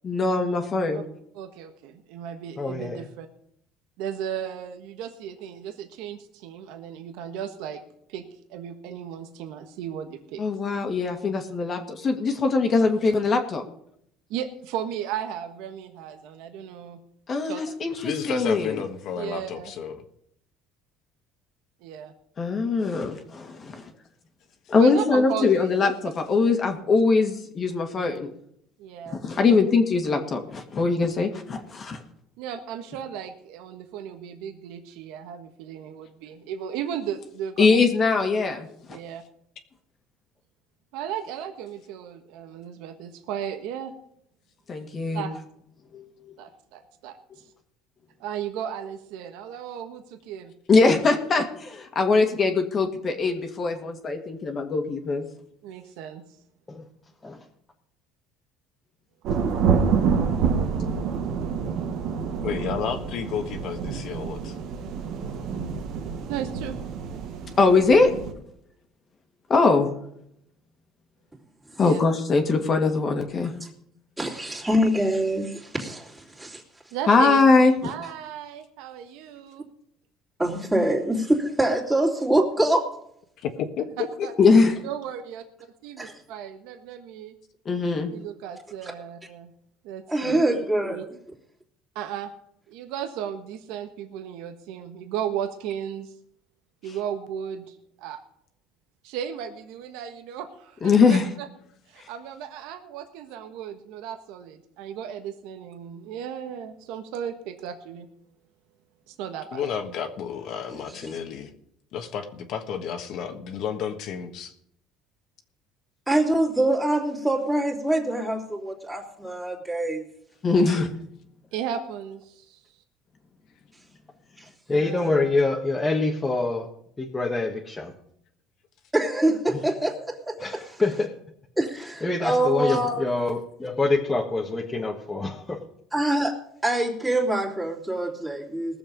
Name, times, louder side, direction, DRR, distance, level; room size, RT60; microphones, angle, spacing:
voice 1, 0.0-1.0 10.4-13.6 17.3-18.8 22.4-23.9 24.7-28.3 29.1-32.0 37.6-39.0 44.7-45.3 45.9-46.0 50.7-55.3 65.3-65.4 67.6-68.1 69.5-69.9 71.8-73.5 77.1-77.9 84.4-84.7 87.7-88.1 100.8-101.3 120.4-120.9, left 4 dB, 35° left, 5 dB, 1.8 m, -21 dB
voice 2, 1.3-3.3 4.0-7.8 8.1-10.4 14.3-17.0 17.4-17.6 19.1-19.7 21.8-22.1 24.8-25.9 28.8-29.6 32.4-37.8 38.9-39.2 40.9-43.9 45.1-45.5 46.4-47.2 48.2-50.5 50.8-51.0 51.4-51.5 55.6-56.2 66.3-66.7 71.8-72.1 76.9-77.4 77.8-79.6 84.0-84.3 84.8-85.4 85.8-87.3 88.1-89.5 89.8-90.4 90.9-91.0 91.9-92.3 92.7-96.1 96.8-98.2 99.0-101.5 101.9-108.1 109.1-109.7 121.5-122.6 124.7-125.3, right 9 dB, 80° right, 7 dB, 1.4 m, -35 dB
voice 3, 2.6-3.0 56.7-56.8 57.2-57.4 124.7-126.7 127.0-127.9 130.4-131.1 132.0-135.6, left 3 dB, 15° left, -2 dB, 1.5 m, -25 dB
voice 4, 18.0-20.0 62.4-64.6 83.4-84.7 109.5-111.5 111.9-114.5, left 7 dB, 60° left, 5 dB, 1.4 m, -32 dB
sound 1, 59.2-68.3, right 6 dB, 65° right, 1.6 m, -27 dB
voice 5, 74.2-76.6 80.4-83.0 86.0-86.1 90.1-91.0 110.7-111.2 116.1-120.0 124.4-124.5 128.9-130.4 131.6-133.1 135.9-136.4 136.6-138.8, right 1 dB, 10° right, -5 dB, 2.9 m, -25 dB
19.5 x 7.1 x 5.3 m, 0.71 s
cardioid pair, 120°, 0 cm